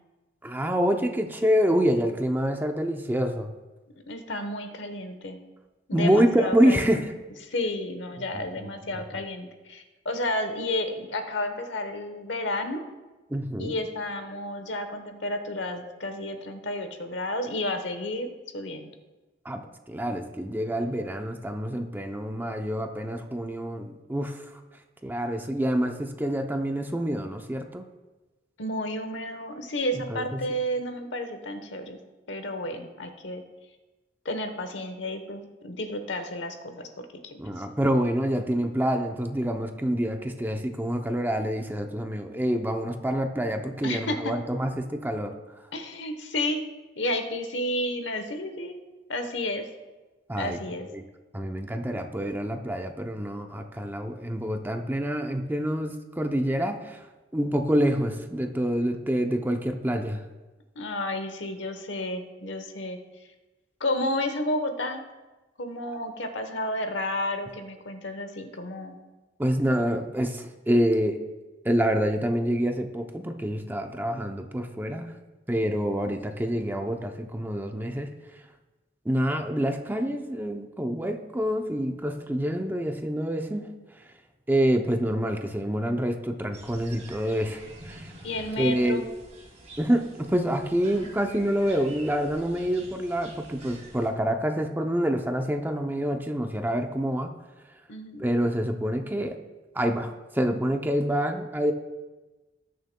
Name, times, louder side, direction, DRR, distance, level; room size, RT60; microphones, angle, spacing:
voice 1, 0.4-3.5 5.9-7.0 8.3-8.7 13.3-13.8 19.4-24.4 25.0-27.9 29.9-30.4 37.4-45.4 50.3-50.6 50.9-51.0 51.3-57.0 57.3-60.2 69.4-71.2 71.6-75.1 75.5-78.1 79.0-83.7 84.5-88.1 88.6-89.1 89.8-97.4 98.2-99.4 99.7-101.7, equal, 10° right, 5 dB, 0.5 m, -27 dB
voice 2, 4.1-5.4 5.9-7.0 7.4-12.8 13.6-18.3 18.5-18.9 28.6-32.0 32.3-33.4 34.2-36.9 37.2-37.6 43.8-44.4 45.7-46.6 47.0-48.8 49.1-49.7 50.4-50.9 60.7-63.0 63.8-65.0 65.6-69.0 88.2-89.0 97.9-98.3, left 1 dB, 80° left, 7 dB, 1.0 m, -31 dB
sound 1, 86.5-94.1, right 1 dB, 40° right, 1.8 m, -47 dB
19.0 x 6.6 x 2.2 m, 1.2 s
head